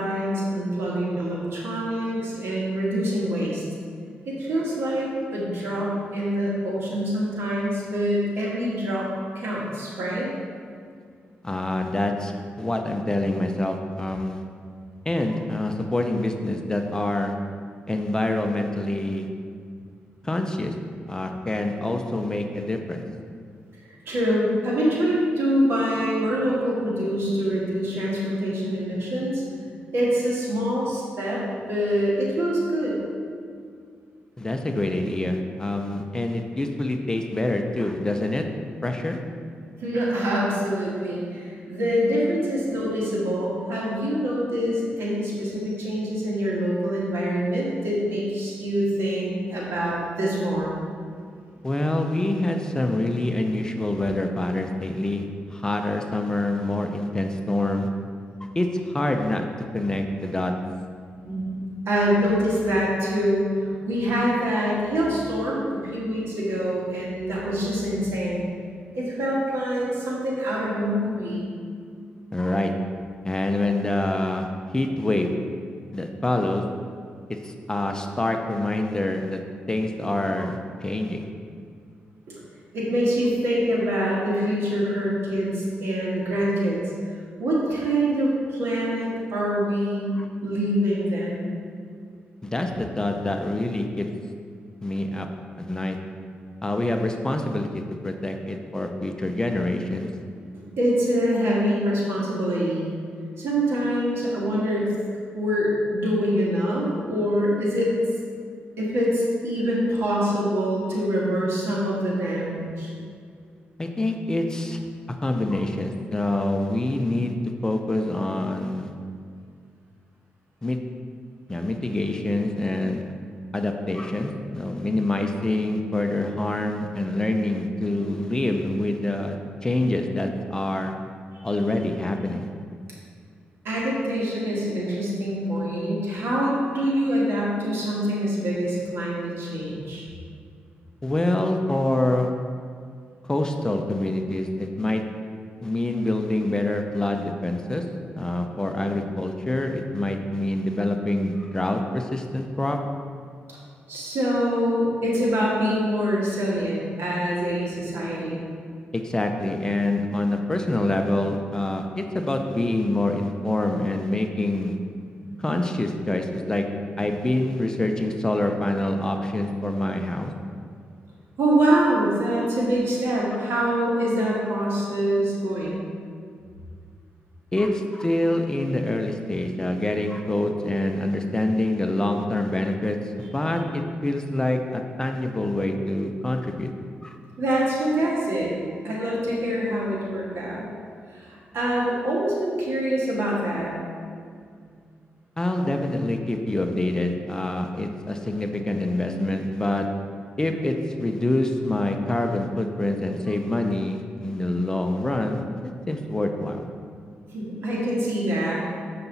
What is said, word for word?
unplugging electronics, and reducing waste. It feels like a drop in the ocean sometimes, but every drop counts, right? Uh, that's what I'm telling myself. Um, and uh, supporting business that are environmentally conscious uh, can also make a difference. True. I've been trying to buy more local produce to reduce transportation emissions. It's a small step, but it feels good. That's a great idea. Um, and it usually tastes better too, doesn't it? Fresher? Absolutely. The difference is noticeable. Have you noticed any specific changes in your local environment that makes you think about this more? Well, we had some really unusual weather patterns lately. Hotter summer, more intense storm. It's hard not to connect the dots. I've noticed that too. We had that hailstorm a few weeks ago, and that was just insane. It felt like something out of a movie. Right. And when the heat wave that follows, it's a stark reminder that things are changing. It makes you think about the future for kids and grandkids. What kind of planet are we leaving them? That's the thought that really keeps me up at night. Uh, we have responsibility to protect it for future generations. It's a heavy responsibility. Sometimes I wonder if we're doing enough or is it if it's even possible to reverse some of the damage. I think it's a combination. So we need to focus on mit- yeah, mitigations and adaptations, so minimizing further harm and learning to live with the changes that are already happening. Adaptation is an interesting point. How do you adapt to something as big as climate change? Well, for coastal communities, it might mean building better flood defenses. Uh, for agriculture, it might mean developing drought resistant crops. So it's about being more resilient as a society. Exactly. And on a personal level, uh, it's about being more informed and making conscious choices. Like I've been researching solar panel options for my house. Oh wow, that's a big step. How is that process going? It's still in the early stage, uh, getting quotes and understanding the long term benefits, but it feels like a tangible way to contribute. That's fantastic. I'd love to hear how it worked out. I've always been curious about that. I'll definitely keep you updated. Uh, it's a significant investment, but if it's reduced my carbon footprint and save money in the long run, it seems worthwhile. I can see that.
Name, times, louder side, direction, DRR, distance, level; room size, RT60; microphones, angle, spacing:
voice 1, 0.0-3.6 4.3-9.1 9.4-10.3 24.1-31.4 31.7-33.0 39.8-51.0 61.2-61.6 61.9-63.4 63.7-68.4 68.9-71.5 82.3-82.4 82.7-86.8 87.4-91.4 100.8-102.9 103.4-105.0 105.3-108.0 108.8-112.9 133.6-140.1 153.9-158.4 165.2-165.5 166.6-167.1 171.4-175.8 187.4-188.5 188.8-190.6 191.1-193.7 194.6-194.7 207.3-208.6, equal, 80° right, -5 dB, 1.9 m, -25 dB
voice 2, 11.4-14.4 15.1-17.3 17.9-19.3 20.2-20.7 21.1-23.0 34.4-38.4 38.8-39.2 51.6-55.3 55.5-57.9 58.5-59.4 59.7-60.5 72.3-72.7 73.2-74.5 74.7-75.3 75.9-76.6 77.4-79.4 79.7-81.3 90.2-90.3 92.4-94.1 94.8-95.3 95.6-96.0 96.6-100.1 113.8-114.8 115.2-117.3 117.6-118.9 120.6-120.8 121.5-123.0 123.5-129.4 129.6-130.9 131.4-132.5 141.0-142.3 143.2-145.0 145.6-147.8 148.2-152.8 158.9-164.8 165.4-166.6 167.0-170.3 177.5-186.7 187.0-187.2 195.4-199.9 200.4-206.7, left 1 dB, 15° left, 4 dB, 0.6 m, -26 dB
7.3 x 5.8 x 4.1 m, 2.2 s
cardioid pair, 95°, 4 cm